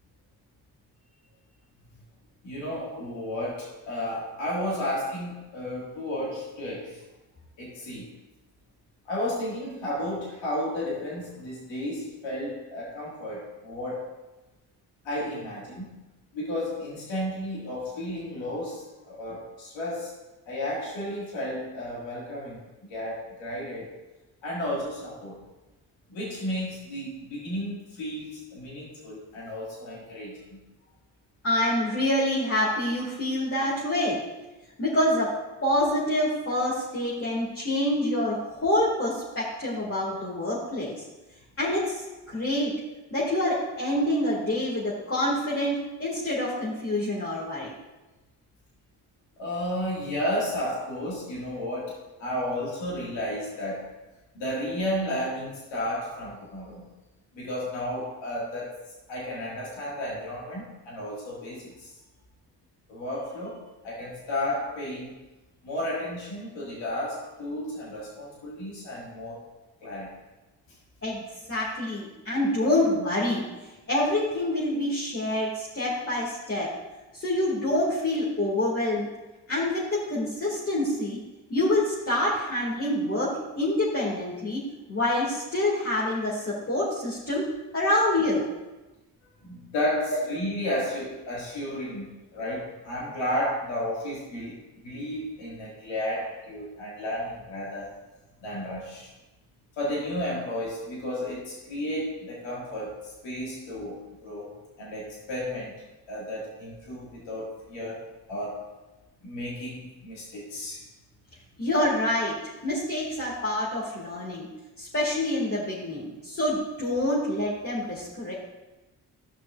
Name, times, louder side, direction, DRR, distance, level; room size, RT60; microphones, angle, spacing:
voice 1, 2.4-7.0 7.6-8.1 9.1-14.1 15.0-15.9 16.3-20.1 20.5-22.6 22.9-23.9 24.4-25.4 26.1-30.6 49.4-53.9 54.3-56.8 57.3-58.7 59.1-61.9 62.9-63.6 63.8-65.2 65.6-69.4 69.8-70.1 89.4-94.6 94.8-97.9 98.4-99.1 99.8-105.8 106.1-108.0 108.3-108.6 109.2-110.8, left 1 dB, 85° left, -5 dB, 2.1 m, -33 dB
voice 2, 31.4-34.2 34.8-35.3 35.6-41.1 41.6-42.0 42.3-42.7 43.1-47.7 71.0-71.2 71.5-73.4 73.9-76.7 77.1-79.1 79.5-81.2 81.5-87.5 87.7-88.5 111.6-114.5 114.8-118.3, left 1 dB, 30° left, -6 dB, 2.3 m, -26 dB
14.0 x 5.8 x 2.5 m, 1.1 s
supercardioid pair, 55°, 44 cm